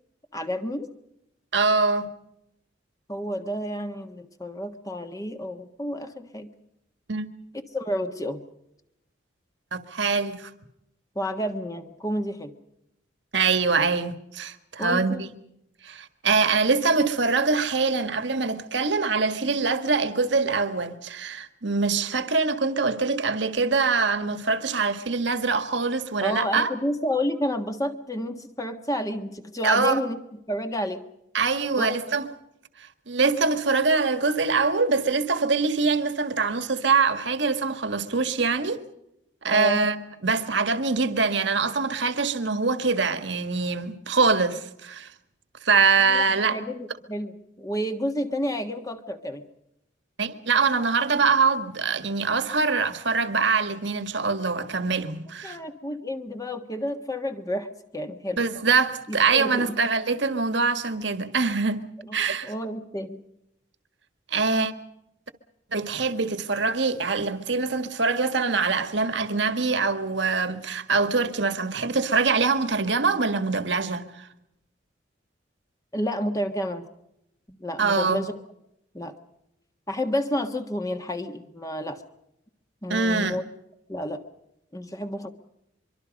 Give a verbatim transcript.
عجبني. اه. هو ده يعني اللي اتفرجت عليه، اه هو اخر حاجة. مم. اكس مراتي اه. طب حلو. وعجبني يعني كوميدي حلو. ايوه ايوه. وانت؟ طب آه انا لسه متفرجه حالا قبل ما نتكلم على الفيل الازرق الجزء الاول. مش فاكره انا كنت قلت لك قبل كده انا ما اتفرجتش على الفيل الازرق خالص ولا اه انا لا. كنت لسه هقول لك، انا اتبسطت ان انت اتفرجتي عليه، انت كنت وعداني ان اه. انت تتفرجي عليه. ايوه وانا لسه لسه متفرجه على الجزء الاول، بس لسه فاضل لي فيه يعني مثلا بتاع نص ساعه او حاجه، لسه ما خلصتوش يعني. اه. آه بس عجبني جدا يعني، انا اصلا ما تخيلتش ان هو كده يعني خالص. لا فلا. هيعجبك حلو، والجزء التاني هيعجبك اكتر كمان. لا انا النهارده بقى هقعد يعني اسهر اتفرج بقى على الاتنين ان شاء الله واكملهم. في ويك اند بقى وكده اتفرج براحتك يعني حلو. بالظبط ايوه، ما انا يستاهل. استغليت الموضوع عشان كده. هو يستاهل. آه بتحبي تتفرجي على- لما تيجي مثلا تتفرجي مثلا على افلام اجنبي او او تركي مثلا، بتحبي تتفرجي عليها مترجمه ولا مدبلجه؟ لا مترجمة. لا اه. مدبلجة. لا. احب اسمع صوتهم يا الحقيقي، ما لا. مم، امم. لا لا، مش بحبه خالص.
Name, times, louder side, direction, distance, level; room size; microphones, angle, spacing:
voice 1, 0.3-0.9 3.1-6.5 7.7-8.4 11.1-12.5 14.8-15.2 26.2-30.2 30.5-31.0 31.8-32.0 39.5-39.8 46.1-49.4 55.4-58.4 59.1-59.7 62.1-62.2 62.4-63.2 75.9-76.9 77.5-78.4 78.9-79.1 79.9-82.0 82.8-83.4 83.9-84.2 84.7-85.3, left 1 dB, 20° left, 1.6 m, -30 dB
voice 2, 1.5-2.1 7.1-7.3 9.7-10.5 13.3-15.2 15.8-26.7 29.6-30.0 31.3-32.2 33.1-38.8 39.4-45.1 45.6-46.6 50.2-55.6 58.4-61.8 62.1-62.5 64.3-64.7 65.7-74.3 77.8-78.3 82.9-83.4, right 4 dB, 70° right, 1.7 m, -24 dB
24.5 x 24.5 x 5.3 m
head